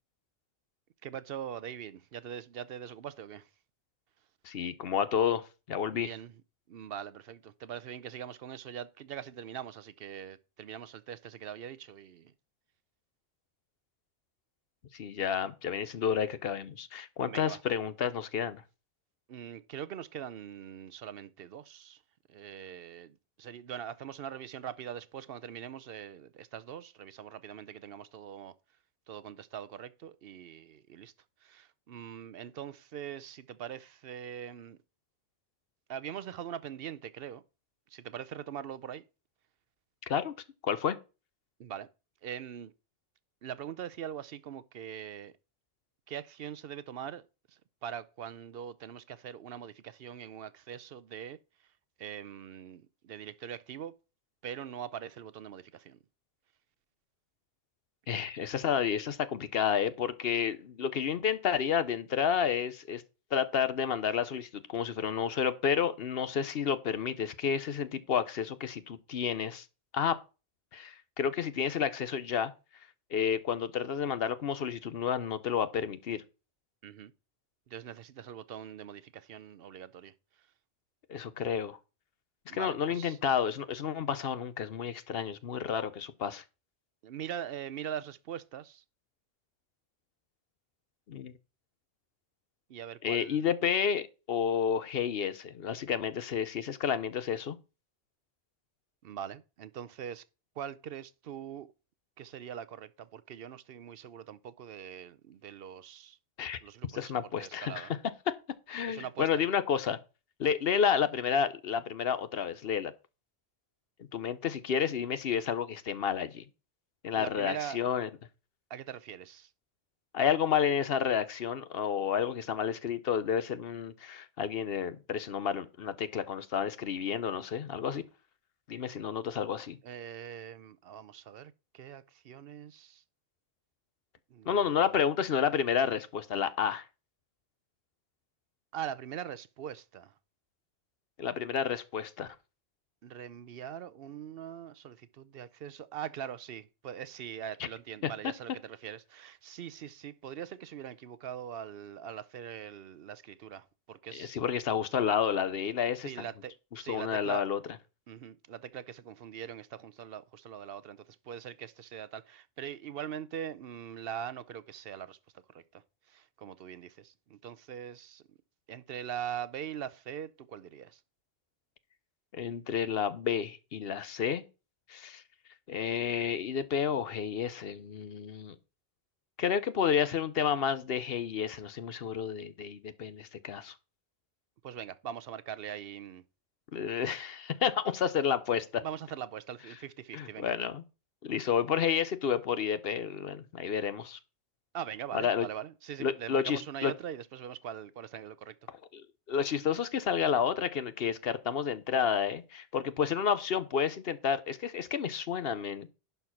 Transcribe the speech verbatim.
¿Qué pacho, David? ¿Ya te, des- ya te desocupaste o qué? Sí, ¿cómo va todo? Ya volví. Bien, vale, perfecto. ¿Te parece bien que sigamos con eso? Ya, ya casi terminamos, así que terminamos el test ese que te había dicho y Sí, ya, ya viene siendo hora de que acabemos. venga, ¿Cuántas va. preguntas nos quedan? Mm, creo que nos quedan solamente dos. Eh, seri- bueno, hacemos una revisión rápida después cuando terminemos eh, estas dos. Revisamos rápidamente que tengamos todo, todo contestado correcto y, y listo. Mm, entonces, si te parece, mm, habíamos dejado una pendiente, creo. Si te parece retomarlo por ahí. Claro, pues, ¿cuál fue? Vale. Em, la pregunta decía algo así como que ¿qué acción se debe tomar para cuando tenemos que hacer una modificación en un acceso de, em, de directorio activo, pero no aparece el botón de modificación? Eh, esta está, esta está complicada, ¿eh? Porque lo que yo intentaría de entrada es, es tratar de mandar la solicitud como si fuera un nuevo usuario, pero no sé si lo permite. Es que ese es el tipo de acceso que si tú tienes. Ah, creo que si tienes el acceso ya, eh, cuando tratas de mandarlo como solicitud nueva, no te lo va a permitir. Ujú. Entonces necesitas el botón de modificación obligatorio. Eso creo. Es que no, Vale, no lo he pues intentado, eso no, eso no me ha pasado nunca, es muy extraño, es muy raro que eso pase. mira, eh, mira las respuestas Mm. y a ver Eh, cuál. I D P o G I S, básicamente se- si ese escalamiento es eso, Vale, entonces, ¿cuál crees tú que sería la correcta? Porque yo no estoy muy seguro tampoco de, de los, los esta grupos de es una soporte de apuesta. escalada. ¿Es una Bueno, apuesta? dime una cosa, lee, lee la, la primera, la primera otra vez, léela en tu mente si quieres y dime si ves algo que esté mal allí, en la La primera, redacción. en- ¿a qué te refieres? ¿Hay algo mal en esa redacción o algo que está mal escrito? Debe ser un- alguien eh, presionó mal una tecla cuando estaban escribiendo, no sé, algo así. Dime si no notas algo así. Em, vamos a ver, ¿qué acciones? No, no, no, no la Mm, pregunta, sino la primera respuesta, la A. Ah, la primera respuesta. La primera respuesta. Reenviar una solicitud de acceso. Ah, claro, sí. Pues, eh, sí, eh, lo entiendo. Vale, ya sé a lo que te refieres. Sí, sí, sí. Podría ser que se hubieran equivocado al, al hacer el- la escritura. Porque Eh, Sí, es. porque está justo al lado, la D y la S Sí, están la, ju- te- justo sí, la una al lado de tecla. la otra. Ujú, la tecla que se confundieron está justo al lado, justo al lado de la otra. Entonces puede ser que este sea tal. Pero i- igualmente, mm, la A no creo que sea la respuesta correcta. Como tú bien dices. Entonces, entre la B y la C, ¿tú cuál dirías? Entre la B y la C, eh, I D P o G I S. Mm, creo que podría ser un tema más de G I S, no estoy muy seguro de, de I D P en este caso. Pues venga, vamos a marcarle ahí. mm, Eh, Vamos a hacer la apuesta. Vamos a hacer la apuesta, el cincuenta cincuenta, venga. Bueno, listo, voy por G I S y tú voy por I D P. Bueno, ahí veremos. Ah, venga, vale, Ahora, lo, vale, vale. Sí, sí, lo, le lo marcamos chis- una y lo- otra y después vemos cuál, cuál está en lo correcto. lo chistoso es que salga la otra que, que descartamos de entrada, ¿eh? Porque puede ser una opción, puedes intentar. Es que, es que me suena, men.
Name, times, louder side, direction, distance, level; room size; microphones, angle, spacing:
voice 1, 1.0-3.5 5.9-6.3 6.7-12.3 17.2-17.6 19.3-22.0 22.3-28.5 29.1-31.1 31.4-34.8 35.9-37.4 37.9-39.0 41.6-41.9 42.2-42.7 43.4-45.3 46.1-47.2 47.5-51.4 52.0-53.9 54.4-56.0 76.8-77.1 77.7-80.1 82.5-83.2 87.0-88.8 92.7-93.5 99.0-100.2 100.6-101.7 102.2-106.2 106.6-107.1 107.4-107.9 108.9-109.4 117.2-117.8 118.7-119.5 129.8-133.0 134.3-134.8 138.7-140.1 143.0-154.4 156.0-157.4 158.1-165.2 165.5-165.8 166.1-168.2 168.7-171.0 184.6-186.2 188.8-190.5 194.7-198.5, right 9 dB, 70° right, 0.8 m, -42 dB
voice 2, 4.4-6.1 14.9-18.6 40.1-40.3 40.6-40.9 58.1-63.0 63.3-69.7 69.9-70.2 70.7-72.5 73.1-76.2 81.1-81.8 82.5-86.4 91.1-91.3 93.0-97.6 106.4-106.6 106.9-107.9 108.7-110.0 110.4-112.9 114.0-116.4 117.0-118.1 120.1-128.0 128.7-129.8 134.5-136.9 141.2-142.4 154.1-156.3 156.9-157.6 172.3-174.4 174.9-175.2 175.7-178.6 179.4-183.7 186.7-188.8 190.1-190.8 191.2-194.2 195.1-195.5 196.0-196.9 198.9-199.0 199.3-205.9, left 8 dB, 70° left, 1.0 m, -30 dB
11.0 x 4.5 x 5.8 m
omnidirectional pair, 1.0 m